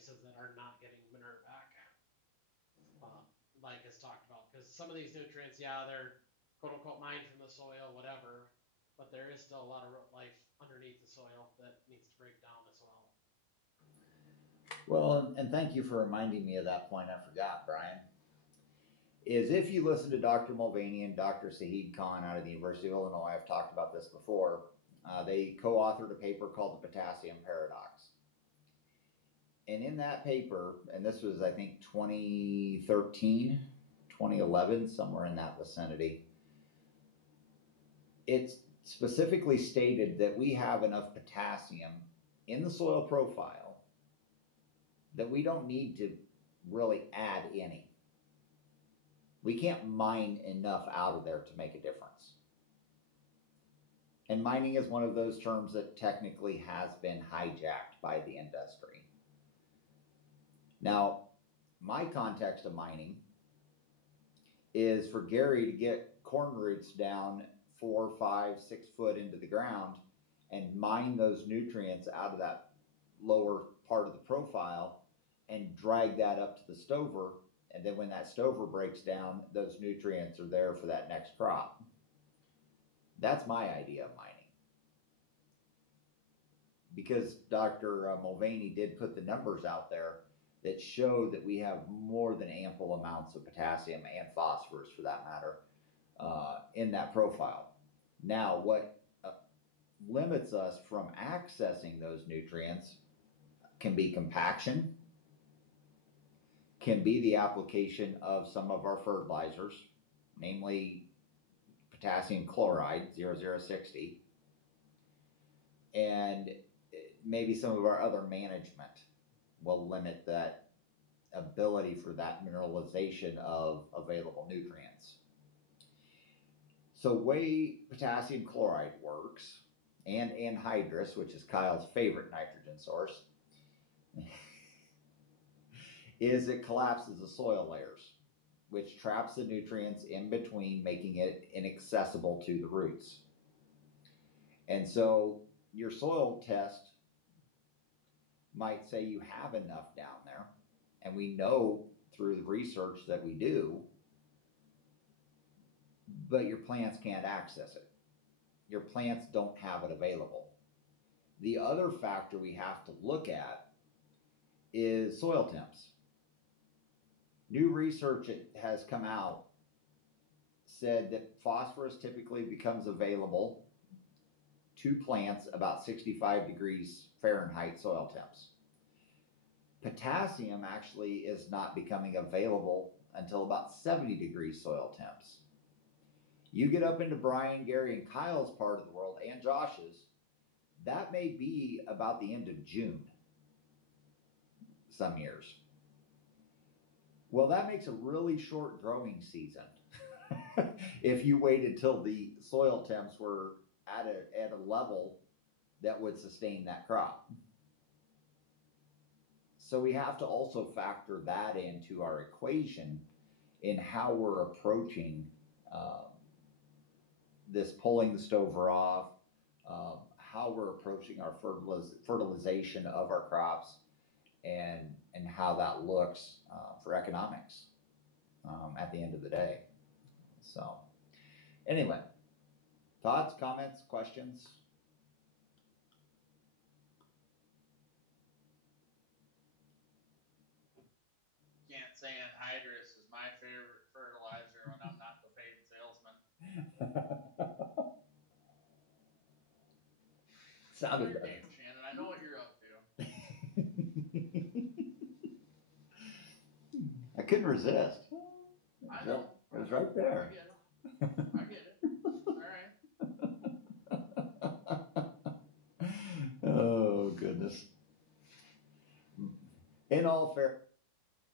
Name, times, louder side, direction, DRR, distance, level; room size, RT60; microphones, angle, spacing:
voice 1, 0.0-1.9 3.0-3.2 3.5-6.1 6.6-8.5 9.0-13.1, left 2 dB, 85° left, 1 dB, 1.0 m, -51 dB
voice 2, 14.7-18.0 19.3-24.6 25.0-28.1 29.7-33.7 34.2-36.1 38.3-38.4 38.8-42.0 42.5-43.7 45.1-46.1 46.6-47.8 49.4-51.9 52.2-52.3 54.3-58.8 60.8-61.1 61.8-63.1 64.7-66.0 66.2-67.5 67.8-70.0 70.5-72.5 73.2-73.6 73.9-74.9 75.5-77.3 77.7-81.7 83.2-84.3 86.9-90.1 90.6-93.2 93.5-95.5 96.2-97.6 98.2-98.8 99.2-99.3 100.0-103.0 103.8-104.9 106.8-109.8 110.4-111.0 112.0-114.1 115.9-116.5 116.9-118.9 119.6-120.5 121.3-125.1 127.0-127.7 128.0-129.6 130.1-133.2 134.1-134.8 135.7-138.1 138.7-143.2 144.7-145.3 145.7-146.8 148.5-150.4 151.0-151.8 152.1-153.8 156.1-157.8 158.7-160.4 161.4-163.6 164.7-165.9 167.5-169.4 170.7-173.5 174.8-178.5 179.8-182.8 183.1-185.4 186.5-190.0 190.8-193.0 194.9-195.5 197.3-199.7 199.9-203.5 203.9-205.1 205.8-207.1 209.6-213.0 213.6-215.2 215.7-216.1 217.5-219.0 219.6-223.8 224.4-227.6 228.4-229.6 230.4-230.8 231.1-232.0 233.0-234.5 246.4-247.0 247.4-247.5 247.8-247.9 250.3-251.3 251.9-252.1 253.0-253.5 253.8-253.9 254.3-254.6 255.9-256.4 256.7-258.5 258.8-259.2 259.5-260.3 261.0-261.3 262.3-262.4 263.2-263.5 263.9-264.0 264.4-265.0 265.8-267.6 268.3-268.5 269.2-269.3 269.9-270.5, left 6 dB, 65° left, 4 dB, 1.9 m, -35 dB
voice 3, 241.7-246.2 250.8-252.8 258.9-259.8 260.2-260.5 261.3-261.7 262.4-262.7, left 1 dB, 35° right, -3 dB, 1.5 m, -50 dB
8.6 x 6.2 x 4.3 m, 0.41 s
omnidirectional pair, 4.3 m